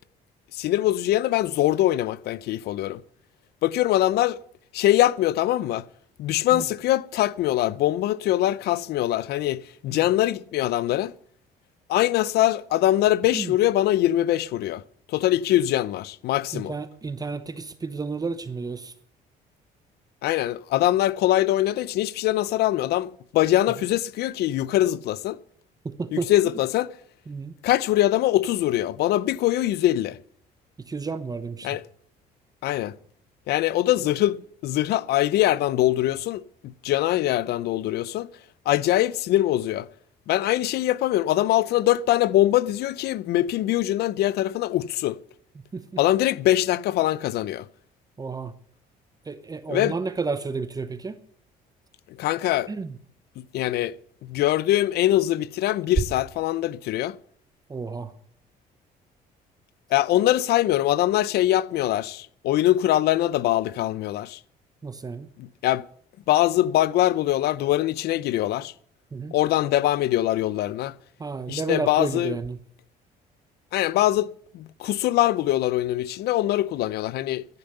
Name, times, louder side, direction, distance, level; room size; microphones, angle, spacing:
voice 1, 0.5-3.0 3.6-4.4 4.7-5.9 6.2-11.1 11.9-14.8 15.1-16.7 20.2-25.4 26.1-27.0 27.6-30.2 31.6-31.8 32.6-33.0 33.5-38.3 38.7-39.9 40.3-45.2 46.0-47.7 49.7-50.0 52.1-52.7 53.4-54.0 54.2-57.2 59.9-64.4 65.4-65.9 66.3-68.7 69.3-70.9 71.5-72.4 73.7-77.5, left 14 dB, 75° left, 0.6 m, -23 dB
voice 2, 16.5-18.9 26.0-26.3 27.3-27.5 30.9-31.7 45.7-45.8 48.2-48.5 49.3-51.2 52.7-53.0 57.7-58.1 64.8-65.3 69.1-69.3 71.2-72.6, right 4 dB, 20° right, 0.9 m, -31 dB
15.0 x 11.0 x 6.8 m
cardioid pair, 110°, 17 cm